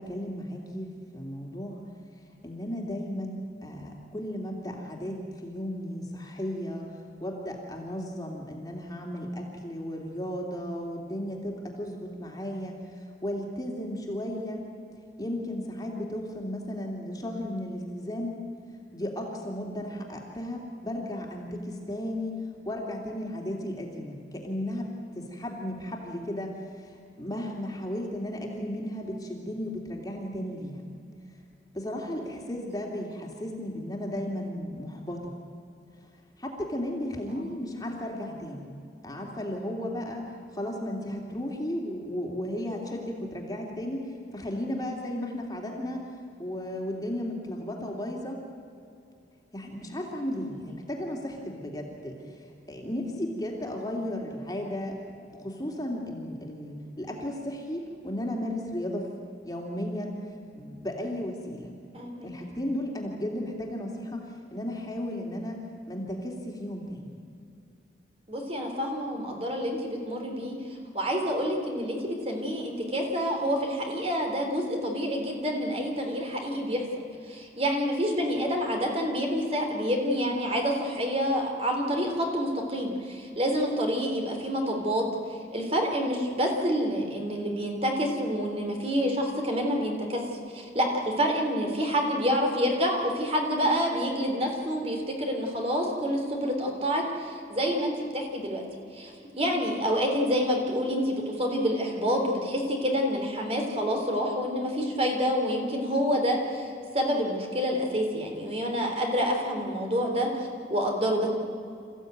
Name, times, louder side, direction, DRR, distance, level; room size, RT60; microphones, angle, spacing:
voice 1, 0.0-1.8 2.4-6.9 7.2-14.6 15.2-18.4 18.9-30.9 31.7-35.3 36.4-38.7 39.0-46.1 46.4-48.4 49.5-59.1 59.4-60.2 60.5-61.7 62.2-67.1, left 1 dB, 20° left, 0 dB, 2.8 m, -35 dB
voice 2, 61.9-62.3 68.3-70.5 70.9-76.8 77.3-85.0 85.3-90.2 90.5-98.6 98.9-111.3, equal, 30° right, 2 dB, 3.4 m, -28 dB
28.0 x 15.5 x 9.4 m, 2.4 s
head